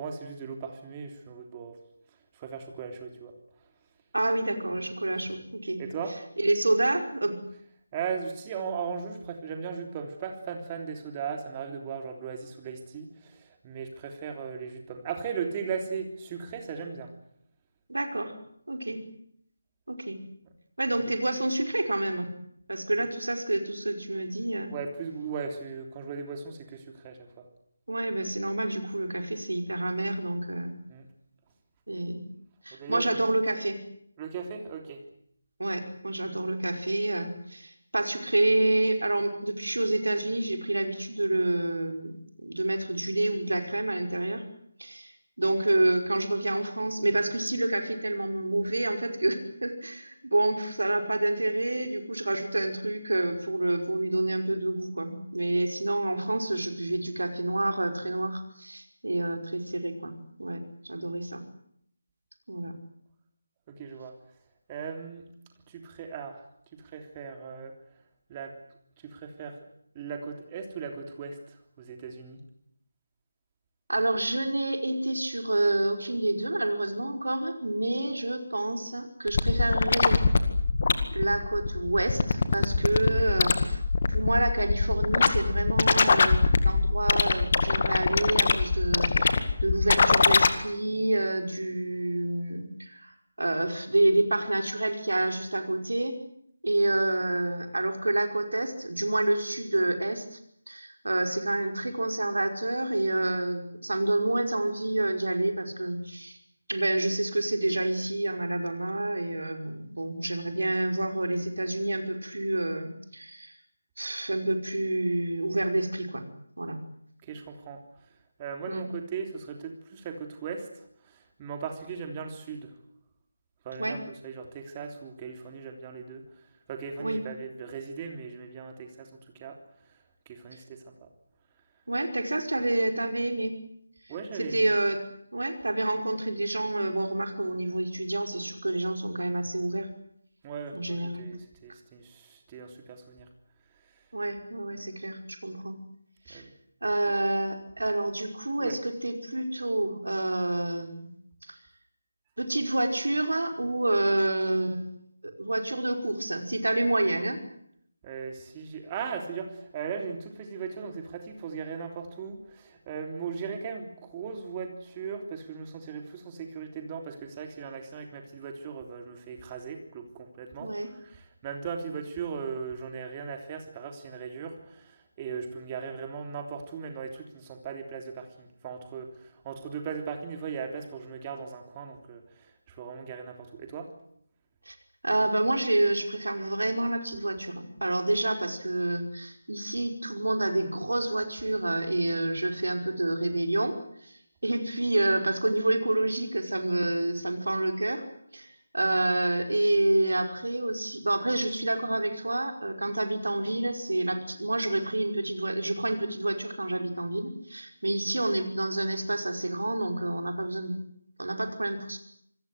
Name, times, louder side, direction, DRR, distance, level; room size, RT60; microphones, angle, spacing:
voice 1, 0.0-1.8 2.3-3.3 5.8-6.1 7.9-17.1 21.0-21.1 24.7-27.5 30.9-31.1 32.7-33.1 34.2-35.0 63.7-64.1 64.7-65.3 65.7-66.5 66.8-67.8 68.3-68.6 69.0-69.6 69.9-72.4 117.2-117.8 118.4-120.7 121.0-122.7 123.6-126.2 126.7-129.1 129.4-129.6 130.3-131.1 134.1-134.7 140.4-143.3 146.3-146.5 147.1-147.2 148.6-148.8 158.0-170.7 171.0-182.2 182.7-183.9, right 6 dB, 20° right, 4 dB, 3.3 m, -37 dB
voice 2, 4.1-5.8 6.4-7.4 17.9-18.3 18.7-19.0 19.9-20.2 20.8-22.3 22.7-24.7 27.9-30.7 31.9-32.3 32.6-33.8 35.6-44.4 44.8-45.1 45.4-61.4 62.5-62.7 73.9-80.2 81.1-83.8 84.1-93.1 93.4-96.2 96.6-100.4 100.7-106.4 106.7-113.6 114.0-116.2 116.6-116.8 118.7-118.9 123.8-124.0 127.0-127.2 131.9-133.6 134.4-135.0 135.3-139.9 140.7-141.3 144.1-145.8 146.3-146.4 146.8-151.1 152.4-154.8 155.2-157.4 170.6-170.9 184.7-184.8 185.0-193.8 194.0-198.0 198.3-198.5 198.7-210.8 211.2-212.0, right 1 dB, 65° right, 5 dB, 5.4 m, -28 dB
sound 1, 79.3-90.5, left 4 dB, 40° left, 2.0 m, -23 dB
27.0 x 22.0 x 8.0 m, 0.70 s
figure-of-eight pair, 155°, 0 cm